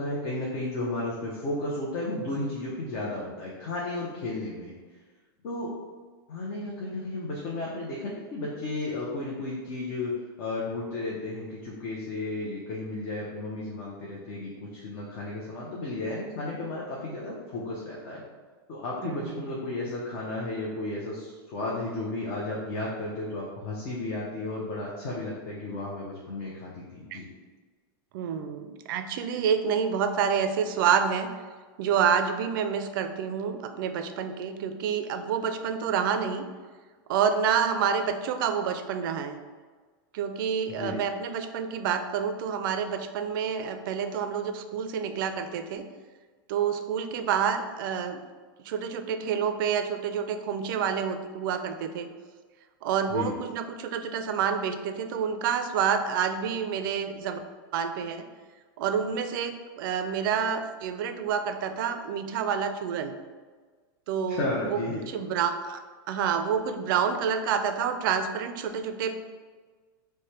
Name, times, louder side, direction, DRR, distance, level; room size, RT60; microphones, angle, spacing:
voice 1, 0.0-4.7 5.4-5.7 6.3-10.1 10.4-18.2 18.7-27.3 40.7-41.0 53.1-53.3 64.3-65.0, left 2 dB, 45° left, -4 dB, 0.6 m, -33 dB
voice 2, 19.0-19.4 27.1-27.2 28.1-31.3 31.8-36.4 37.1-39.4 40.1-45.8 46.5-48.2 48.6-52.1 52.8-57.4 57.7-58.2 58.8-63.1 64.1-64.4 64.7-64.8 65.1-65.8 66.1-69.1, right 7 dB, 60° right, 8 dB, 0.4 m, -28 dB
3.2 x 2.1 x 4.2 m, 1.4 s
supercardioid pair, 155°, 13 cm